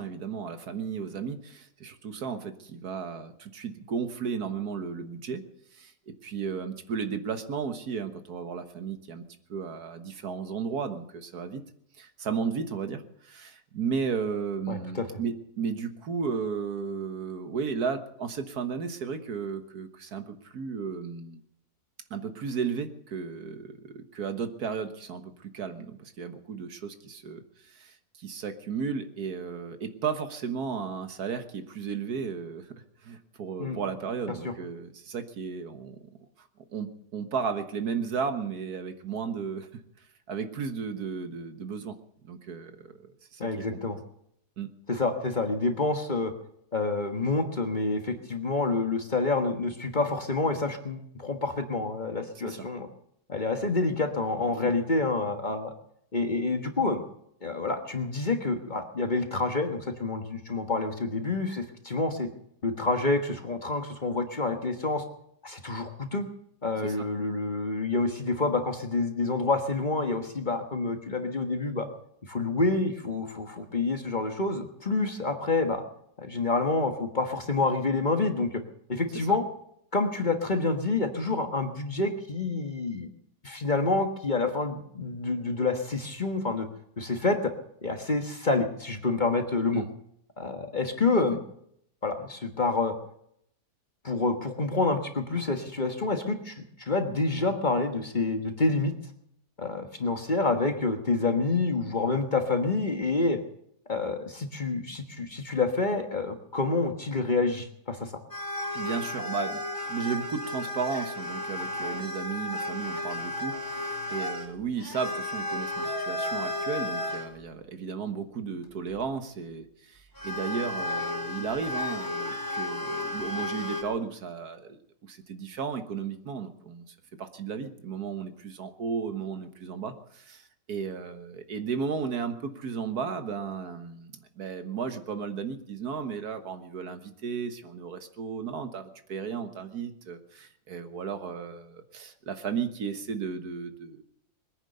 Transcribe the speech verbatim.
évidemment, à la famille, aux amis. C'est surtout ça, en fait, qui va tout de suite gonfler énormément le, le budget. Et puis, euh, un petit peu les déplacements aussi, hein, quand on va voir la famille qui est un petit peu à différents endroits, donc euh, ça va vite. Ça monte vite, on va dire. Mais, euh, Ouais, tout à fait. mais, mais du coup, euh, oui, là, en cette fin d'année, c'est vrai que, que, que c'est un peu plus, euh, un peu plus élevé que, que à d'autres périodes qui sont un peu plus calmes. Donc, parce qu'il y a beaucoup de choses qui se, qui s'accumulent et, euh, et pas forcément un salaire qui est plus élevé euh, pour, pour la Mmh. période. Bien Donc, sûr. euh, c'est ça qui est. On, on, on part avec les mêmes armes, mais avec moins de. avec plus de, de, de- de besoins. Donc, euh, c'est ça Ouais, qui est complexe. exactement. Mm. C'est ça, c'est ça. Les dépenses, heu heu, montent, mais effectivement, le le salaire ne ne suit pas forcément et ça, je comprends parfaitement, hein. La C'est situation, ça. elle est assez délicate en en réalité, hein, à et et et du coup, heu heu, voilà, tu me disais que, ah, il y avait le trajet, donc ça, tu m'en tu tu m'en parlais aussi au début. C'est effectivement, c'est le trajet, que ce soit en train, que ce soit en voiture avec l'essence, c'est toujours coûteux. C'est Heu, ça. le le le il y a aussi des fois, bah, quand c'est des des endroits assez loin, il y a aussi, bah, comme, tu l'avais dit au début, bah, il faut louer, il faut faut faut payer ce genre de choses. Plus après, bah, généralement, il faut pas forcément arriver les mains vides. Donc, heu, C'est ça. effectivement, comme tu l'as très bien dit, il y a toujours un un budget qui, finalement, qui à la fin de de de la session, enfin de de ces fêtes, est assez salé, si je peux me permettre, le mot. Mm. Heu, est-ce que, Tout à fait. hem, voilà, c'est par, heu, pour, heu, pour comprendre un petit peu plus la situation, est-ce que tu tu as déjà parlé de ces de tes limites, heu, financières avec, heu, tes amis ou voire même ta famille et heu, si tu si tu si tu l'as fait, heu, comment ont-ils réagi face à ça? Bien sûr, bah, j'ai beaucoup de transparence, donc avec euh, mes amis, ma famille, on parle de tout. Et euh, oui, ils savent, de toute façon, ils connaissent ma situation actuelle, donc il y a, il y a évidemment beaucoup de tolérance. Et, et d'ailleurs, euh, il arrive hein, que bon, moi j'ai eu des périodes où ça, où c'était différent économiquement, donc on- ça fait partie de la vie. Des moments où on est plus en haut, des moments où on est plus en bas. Et, euh, et des moments où on est un peu plus en bas, ben, ben moi j'ai pas mal d'amis qui disent non, mais là, par exemple, ils veulent inviter, si on est au resto, non, t'as- tu payes rien, on t'invite. Et- ou alors euh, la famille qui essaie de, de, de-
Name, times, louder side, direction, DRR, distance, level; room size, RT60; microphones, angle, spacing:
voice 1, 0.0-5.4 5.7-9.2 9.5-11.6 11.9-21.4 22.1-32.7 33.0-36.0 36.7-39.8 40.3-42.0 42.2-43.8 44.6-44.7 52.4-52.6 66.8-67.0 79.1-79.4 89.7-89.9 108.7-109.6 109.9-124.8 125.1-144.0, right 6 dB, 70° right, 9 dB, 1.8 m, -34 dB
voice 2, 14.7-15.1 33.6-33.8 34.4-34.5 43.4-44.0 44.9-46.3 46.7-52.9 53.3-55.7 56.1-57.0 57.4-62.3 62.6-65.0 65.4-66.3 66.6-71.9 72.3-75.8 76.2-78.6 78.9-79.4 79.9-83.1 83.4-86.7 87.0-87.5 87.8-89.8 90.4-91.4 92.0-92.9 94.0-98.9 99.6-103.4 103.9-108.1, left 3 dB, 30° left, 5 dB, 1.5 m, -28 dB
sound 1, 108.3-117.3 118.6-119.2 120.1-123.8, left 1 dB, 10° left, 2.9 m, -33 dB
21.5 x 10.0 x 6.8 m, 0.72 s
omnidirectional pair, 1.7 m